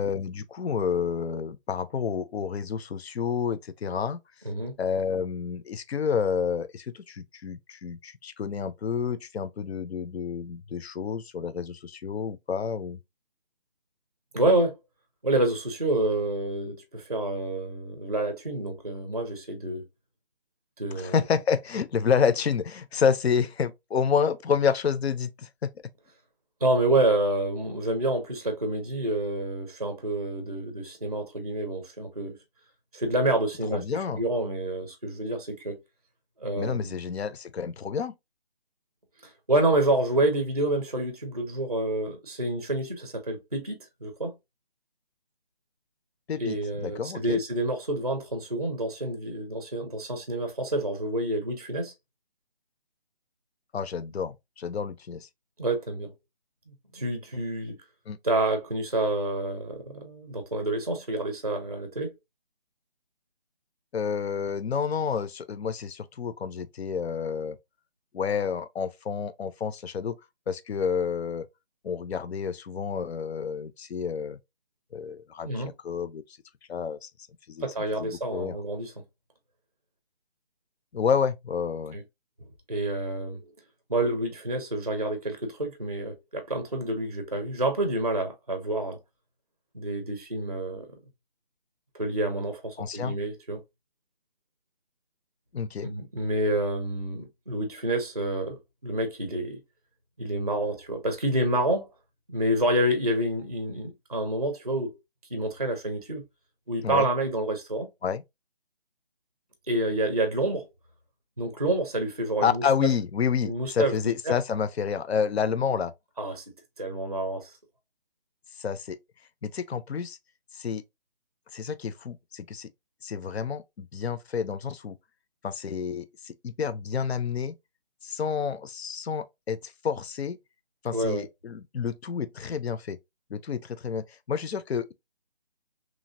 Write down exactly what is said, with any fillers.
Heu, du coup, heu, par rapport aux aux réseaux sociaux et cetera, Mmh mh. hem, est-ce que, heu, est-ce que toi tu tu tu tu t'y connais un peu? Tu fais un peu de de de des choses sur les réseaux sociaux ou pas ou? Ouais, ouais. Ouais, les réseaux sociaux, heu, tu peux faire, heu, v'là la thune, donc heu, moi j'essaie de de, heu Le v'là la thune, ça c'est au moins première chose de dite. non mais ouais, heu, mon j'aime bien en plus la comédie, heu, je fais un peu de de «cinéma» entre guillemets. Bon, je fais un peu je fais de la merde au Trop cinéma, je suis bien! figurant, mais heu, ce que je veux dire c'est que, Mais non, mais hem c'est génial, c'est quand même trop bien! ouais, non, mais genre, je voyais des vidéos même sur YouTube l'autre jour, heu, c'est une chaîne YouTube, ça s'appelle Pépites, je crois et Pépites, heu, d'accord, c'est des OK. c'est des morceaux de vingt trente secondes d'anciennes vi d'ancien d'ancien cinéma français. Genre, je voyais Louis de Funès. Ah j'adore, j'adore Louis de Funès. Ouais, tu aimes bien. Tu tu Mmh. tu as connu ça, heu, dans ton adolescence? Tu regardais ça à la télé? Heu, non, non, heu, sur moi c'est surtout quand j'étais, heu, ouais, heu, enfant enfant slash ado parce que, heu, on regardait, heu, souvent, heu, tu sais, heu heu, Rabbi Mmh mh. Jacob, tous ces trucs-là, ça ça me faisait Ah, tu ça as me faisait regardé ça beaucoup en rire. en grandissant? Ouais, ouais, ouais, ouais, OK ouais. et heu, moi, le Louis de Funès, j'ai regardé quelques trucs, mais heu, il y a plein de trucs de lui que j'ai pas vu. J'ai un peu du mal à à voir des des films, heu, un peu liés à mon enfance, entre Ancien? guillemets, tu vois? OK. Mmh, mais hem, Louis de Funès, heu, le mec, il est il est marrant, tu vois? Parce qu'il est marrant, mais genre, il y avait il y avait une une une un moment, tu vois, où qui montrait la chaîne YouTube, où il parle à Ouais. un mec dans le restaurant Ouais. et heu, il y a il y a de l'ombre, donc l'ombre, ça lui fait genre une Ah, ah moustache oui, oui, une oui, ça moustache faisait ça, d'Hitler. ça m'a fait rire. Heu, l'allemand là? Ah, c'était tellement marrant ç Ça c'est mais tu sais qu'en plus, c'est c'est ça qui est fou, c'est que c'est c'est vraiment bien fait dans le sens où enfin, c'est c'est hyper bien amené sans sans être forcé. Enfin, Ouais, ouais. c'est l le tout est très bien fait. Le tout est très, très bien moi, je suis sûr que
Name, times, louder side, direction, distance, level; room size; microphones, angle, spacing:
voice 1, 0.0-4.2 4.8-13.0 20.9-25.7 33.7-34.2 36.6-38.1 46.3-47.4 53.7-55.3 58.1-58.2 63.9-67.6 68.1-70.2 70.5-71.5 71.8-74.4 74.9-76.2 76.7-77.1 77.5-77.7 78.0-78.6 80.9-82.0 92.8-93.2 95.5-95.9 106.8-107.1 108.0-108.2 112.4-115.9 118.6-119.0 119.4-120.2 120.5-120.8 121.5-122.7 123.0-125.0 125.4-127.5 128.0-130.4 130.8-133.0 133.3-134.9, left 6 dB, 75° left, 0.5 m, -29 dB
voice 2, 4.4-4.8 14.3-14.8 15.2-19.8 20.8-21.2 26.6-32.4 32.9-35.8 36.4-36.9 39.2-44.3 46.3-51.9 55.6-56.1 56.7-57.8 58.2-62.1 75.4-75.7 77.6-78.9 81.9-82.0 82.7-83.4 83.9-89.0 89.7-90.9 91.9-93.6 95.8-99.6 100.2-101.9 102.3-105.0 105.3-106.2 106.7-107.9 109.7-110.7 111.4-112.9 113.4-114.3 116.2-116.4 116.8-117.5 130.9-131.3, right 1 dB, 40° right, 0.4 m, -28 dB
3.1 x 2.4 x 2.5 m
figure-of-eight pair, 180°, 32 cm